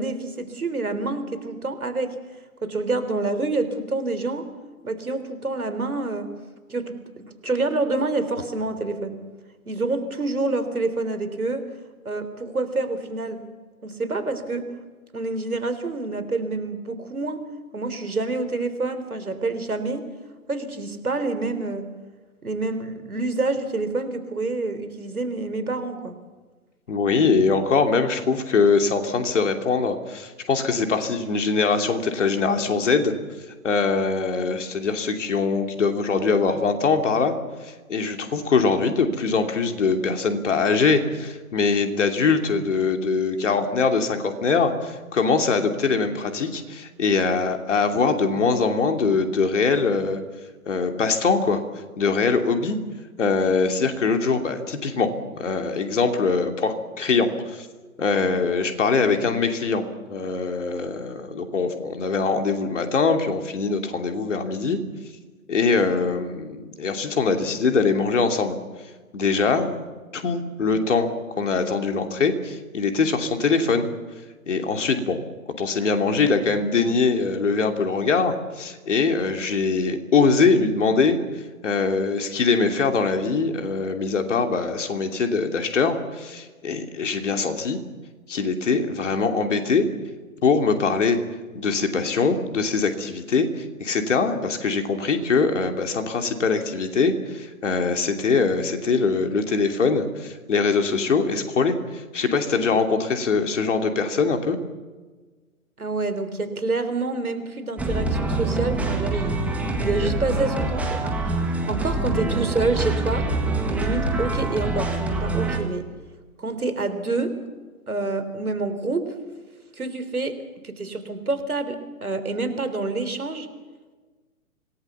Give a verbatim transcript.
bénéficier dessus, mais la main qui est tout le temps avec. Quand tu regardes dans la rue, il y a tout le temps des gens bah, qui ont tout le temps la main. Euh, qui ont tout... Tu regardes leurs deux mains, il y a forcément un téléphone. Ils auront toujours leur téléphone avec eux. Euh, pourquoi faire au final? On ne sait pas, parce qu'on est une génération où on appelle même beaucoup moins. Enfin, moi, je ne suis jamais au téléphone, enfin, j'appelle jamais. En fait, je n'utilise pas les mêmes, euh, les mêmes, l'usage du téléphone que pourraient utiliser mes, mes parents, quoi. Oui, et encore, même, je trouve que c'est en train de se répandre. Je pense que c'est parti d'une génération, peut-être la génération Z, euh, c'est-à-dire ceux qui, ont, qui doivent aujourd'hui avoir vingt ans par là. Et je trouve qu'aujourd'hui, de plus en plus de personnes pas âgées, mais d'adultes, de, de quarantenaires, de cinquantenaires, commencent à adopter les mêmes pratiques et à, à avoir de moins en moins de, de réels euh, euh, passe-temps, quoi, de réels hobbies. Euh, c'est-à-dire que l'autre jour, bah, typiquement, euh, exemple euh, point criant, euh, je parlais avec un de mes clients. Euh, donc on, on avait un rendez-vous le matin, puis on finit notre rendez-vous vers midi, et, euh, et ensuite on a décidé d'aller manger ensemble. Déjà, tout le temps qu'on a attendu l'entrée, il était sur son téléphone. Et ensuite, bon, quand on s'est mis à manger, il a quand même daigné euh, lever un peu le regard, et euh, j'ai osé lui demander Euh, ce qu'il aimait faire dans la vie, euh, mis à part bah, son métier de, d'acheteur. Et j'ai bien senti qu'il était vraiment embêté pour me parler de ses passions, de ses activités, et cetera. Parce que j'ai compris que euh, bah, sa principale activité, euh, c'était, euh, c'était le, le téléphone, les réseaux sociaux et scroller. Je sais pas si tu as déjà rencontré ce, ce genre de personnes un peu. Ah ouais, donc il y a clairement même plus d'interaction sociale. Il a juste passé son temps. Encore quand tu es tout seul chez toi, limite, ok, et encore, ok, mais quand tu es à deux, euh, ou même en groupe, que tu fais, que tu es sur ton portable, euh, et même pas dans l'échange,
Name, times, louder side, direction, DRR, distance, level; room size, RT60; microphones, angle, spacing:
voice 1, 0.0-2.2 2.6-4.5 4.8-6.3 6.7-9.2 9.7-11.7 12.0-13.4 13.8-14.7 15.1-17.4 17.7-20.1 20.5-21.9 22.4-26.2 105.8-109.4 109.8-113.3 113.7-115.9 116.4-117.4 117.9-119.2 119.7-120.4 120.6-123.5, right 3 dB, 80° right, 10 dB, 3.7 m, -27 dB
voice 2, 26.9-33.1 33.6-37.3 37.6-50.2 50.7-51.6 52.0-52.8 53.2-57.7 58.0-64.8 65.5-68.6 69.1-69.9 70.1-73.9 74.5-75.2 75.6-87.8 88.3-89.9 90.4-91.2 91.5-104.6, left 4 dB, 55° left, 5 dB, 2.9 m, -22 dB
sound 1, 107.8-115.6, right 2 dB, 5° right, 1.7 m, -25 dB
25.5 x 19.0 x 7.1 m, 1.3 s
figure-of-eight pair, 135°, 43 cm